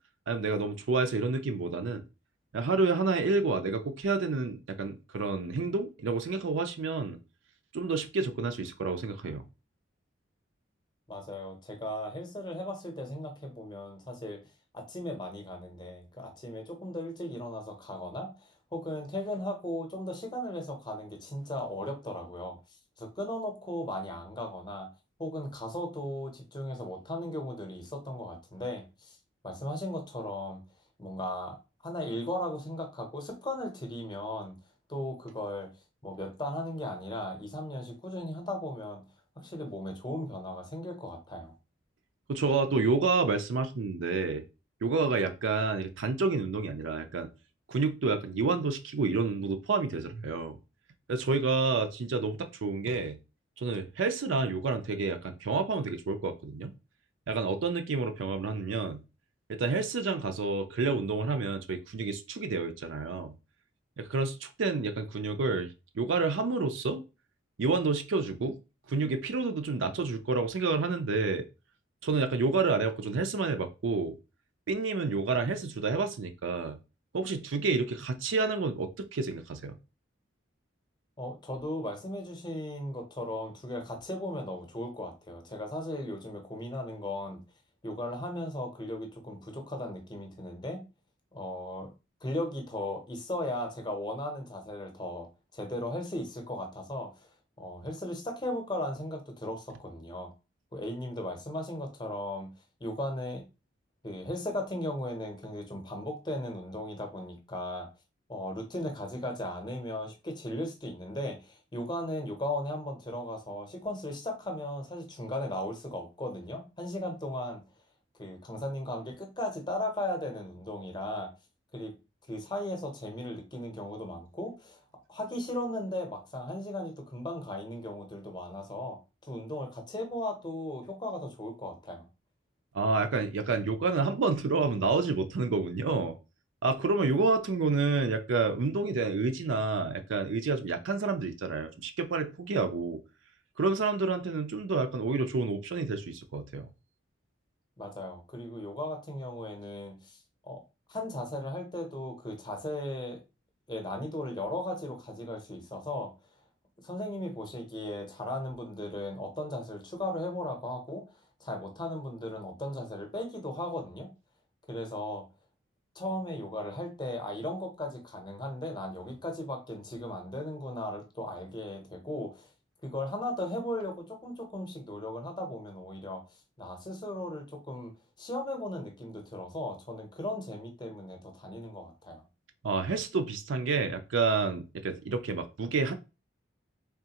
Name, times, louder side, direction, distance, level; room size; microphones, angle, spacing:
voice 1, 0.3-2.0 2.5-7.2 7.7-9.4 42.3-44.4 44.8-47.3 47.7-50.6 51.1-53.2 53.6-56.7 57.3-59.0 59.5-63.3 64.0-67.0 67.6-68.6 68.9-71.5 72.0-74.1 74.7-76.8 77.1-79.8 132.7-136.1 136.6-143.0 143.6-146.7 182.6-185.9, right 4 dB, 80° right, 0.5 m, -29 dB
voice 2, 11.1-14.4 14.7-18.3 18.7-22.6 23.0-24.9 25.2-29.2 29.4-30.6 31.0-31.6 31.8-34.6 34.9-35.7 36.0-39.0 39.4-41.5 81.2-87.4 87.8-90.8 91.3-91.9 92.2-95.3 95.5-97.3 97.6-100.3 100.7-102.5 102.8-103.4 104.0-107.9 108.3-117.6 118.2-121.3 121.7-121.9 122.3-124.8 125.1-132.1 147.8-150.2 150.4-150.6 150.9-153.2 153.7-156.1 156.8-161.1 161.4-164.1 164.7-165.2 165.9-172.5 172.8-176.2 176.6-177.9 178.2-182.2, left 1 dB, 20° left, 0.7 m, -37 dB
3.6 x 3.1 x 2.8 m
head